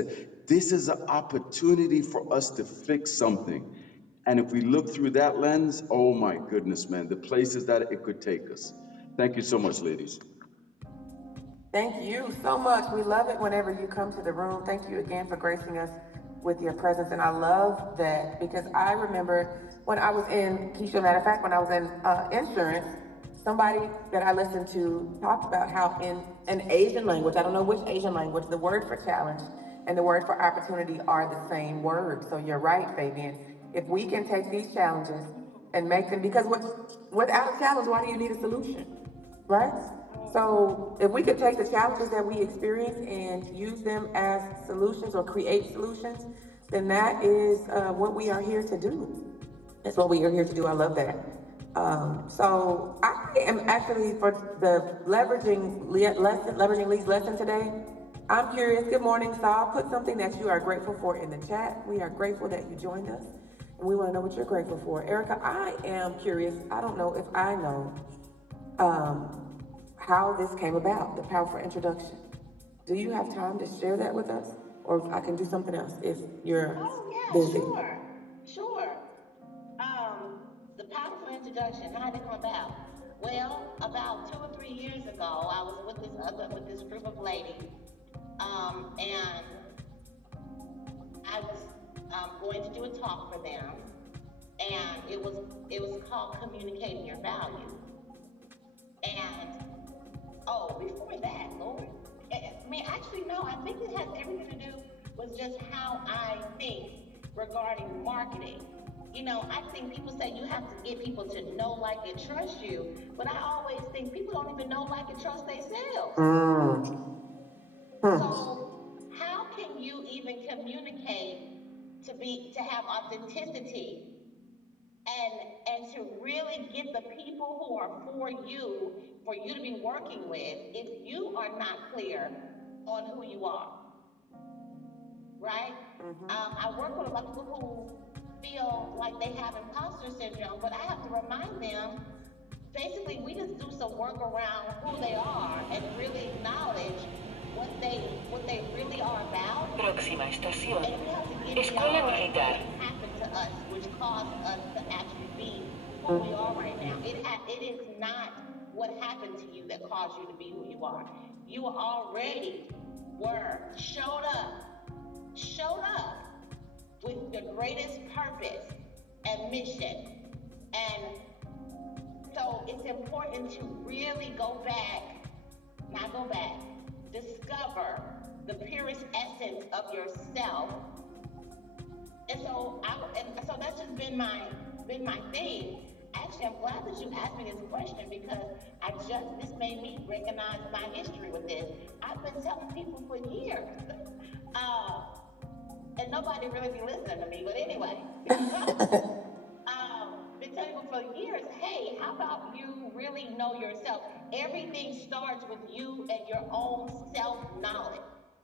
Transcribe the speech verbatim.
This is an opportunity for us to fix something. And if we look through that lens, oh my goodness, man, the places that it could take us. Thank you so much, ladies. Thank you so much. We love it whenever you come to the room. Thank you again for gracing us with your presence. And I love that because I remember when I was in, Keisha, matter of fact, when I was in uh, insurance, somebody that I listened to talked about how in an Asian language, I don't know which Asian language, the word for challenge and the word for opportunity are the same word. So you're right, Fabian. If we can take these challenges and make them, because what, without a challenge, why do you need a solution, right? So if we could take the challenges that we experience and use them as solutions or create solutions, then that is uh, what we are here to do. That's what we are here to do. I love that. Um, so I am actually, for the leveraging lesson, leveraging Lee's lesson today, I'm curious. Good morning, Saul. Put something that you are grateful for in the chat. We are grateful that you joined us, and we want to know what you're grateful for. Erica, I am curious. I don't know if I know um, how this came about, the powerful introduction. Do you have time to share that with us? Or I can do something else if you're oh, yeah, busy. Sure, sure. Um, the powerful introduction, how did it come about? Well, about two or three years ago, I was with this other, with this group of ladies, um, and I was um, going to do a talk for them, and it was it was called Communicating Your Value. And oh, before that, Lord, I mean, actually, no, I think it has everything to do with just how I think regarding marketing. You know, I think people say you have to get people to know, like, and trust you, but I always think people don't even know, like, and trust themselves. Mm. Hmm. So how can you even communicate to be to have authenticity and and to really get the people who are for you, for you to be working with, if you are not clear on who you are, right? Mm-hmm. Um, I work with a lot of people who feel like they have imposter syndrome, but I have to remind them, basically, we just do some work around who they are and really acknowledge what they what they really are about. Próxima estación, Escuela Militar. Happened to us, which caused us to actually be who we are right now. It ha- it is not what happened to you that caused you to be who you are. You already were showed up, showed up with the greatest purpose and mission. And so it's important to really go back, not go back, discover the purest essence of yourself. And so I, and so that's just been my been my thing. Actually, I'm glad that you asked me this question because I just, this made me recognize my history with this. I've been telling people for years. Uh, and nobody really be listening to me, but anyway. um, been telling people for years, hey, how about you really know yourself? Everything starts with you and your own self-knowledge.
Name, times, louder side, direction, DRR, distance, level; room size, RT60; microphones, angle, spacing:
voice 1, 0.0-3.6 4.3-8.7 9.2-10.2, left 7 dB, 80° left, 5 dB, 1.4 m, -27 dB
voice 2, 11.7-15.9 16.4-17.7 18.0-18.2 18.5-19.4 19.9-22.8 23.5-23.9 24.1-26.2 26.5-28.8 29.1-29.3 29.9-33.3 33.9-35.2 35.7-36.6 37.1-38.6 39.5-39.7 40.3-44.4 44.7-46.2 46.7-49.0 50.0-51.1 51.8-54.3 54.6-54.8 55.1-57.7 58.3-59.6 59.9-63.2 63.8-67.8 68.8-69.2 70.1-71.9 72.9-74.4 74.9-76.1 76.4-76.7 77.3-77.6 116.2-116.8 118.0-118.2 156.1-156.2 156.8-156.9 198.9-199.0, equal, 15° right, 2 dB, 3.6 m, -27 dB
voice 3, 40.1-40.5 76.8-78.0 78.5-79.0 79.8-80.4 80.7-82.7 83.0-87.6 88.4-89.7 91.2-91.7 92.1-93.9 94.6-95.4 95.7-97.7 99.0-99.5 100.5-101.9 102.3-104.8 105.2-106.9 107.4-108.7 109.1-116.2 118.2-118.6 119.1-121.4 122.0-124.0 125.1-128.9 129.3-132.3 132.9-133.7 135.4-135.8 136.3-137.9 138.4-142.0 142.6-147.1 147.5-149.8 150.8-155.7 156.0-158.3 158.7-162.6 163.2-164.5 165.3-166.2 167.0-168.6 169.2-170.0 170.7-171.1 172.3-175.2 175.9-176.6 177.1-178.1 178.5-180.7 182.3-184.5 184.8-185.8 186.1-195.1 196.0-198.7 199.7-208.0, left 5 dB, 60° left, 0 dB, 3.5 m, -37 dB
Subway metro underground, 144.9-157.2, right 4 dB, 50° right, 1.3 m, -36 dB
23.0 x 20.0 x 8.3 m, 1.2 s
wide cardioid pair, 155°, 13 cm